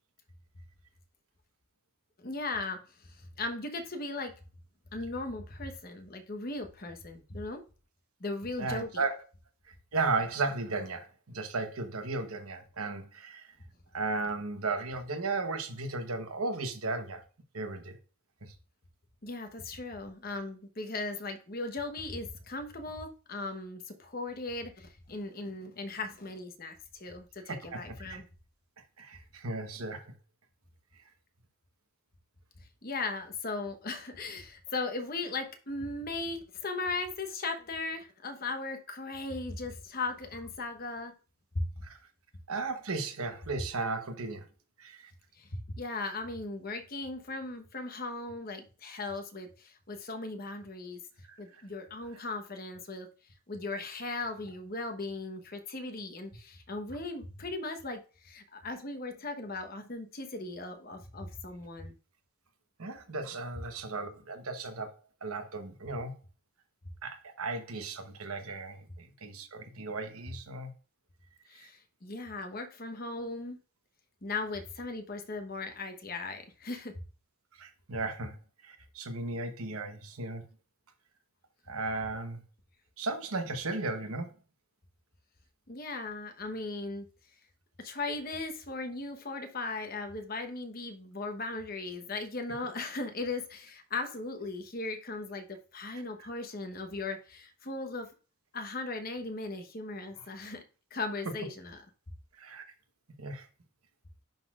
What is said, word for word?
Yeah. Um, you get to be like a normal person, like a real person, you know? The real Yeah, Jody. exactly. Yeah, exactly, Danya. Just like you, the real Danya. And and the real Danya works better than always Danya every day. Yes. Yeah, that's true. Um, because like real Joby is comfortable, um, supported, in in and has many snacks too to take a bite from. Yes, yeah. Yeah, so so if we like may summarize this chapter of our courageous talk and saga. Ah, please, yeah, please uh, continue. Yeah, I mean working from from home like helps with with so many boundaries, with your own confidence, with with your health, with your well-being, creativity, and and really pretty much like as we were talking about authenticity of of, of someone. Yeah, that's uh, that's a lot. That's a lot. A lot of you know, I T something like uh, it is or D Y E. So Yeah, work from home now with seventy percent more I T I. yeah, so many I T Is. You know, um, sounds like a serial. You know. Yeah, I mean, try this for new fortified uh, with vitamin B for boundaries. Like, you know, it is absolutely here comes like the final portion of your full of one hundred eighty minute humorous uh, conversation. Uh. Yeah.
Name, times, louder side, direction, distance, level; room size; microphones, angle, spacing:
voice 1, 2.2-4.3 4.9-7.6 8.2-9.0 19.2-28.2 32.8-41.1 41.5-41.6 45.4-51.0 51.4-53.1 53.5-61.9 71.5-73.6 74.2-76.9 85.7-87.0 87.8-98.1 98.5-100.6 100.9-101.8, left 3 dB, 40° left, 1.0 m, -38 dB
voice 2, 8.6-9.1 9.7-13.5 13.9-17.2 17.5-18.0 18.4-18.5 27.4-28.2 29.0-30.1 41.8-42.0 42.5-44.4 44.8-45.1 51.5-51.6 62.8-66.1 67.0-70.7 77.6-80.4 81.7-82.4 83.0-84.3 96.2-96.3 102.4-102.7 103.2-103.5, right 3 dB, 80° right, 1.0 m, -35 dB
10.5 x 4.0 x 2.4 m
head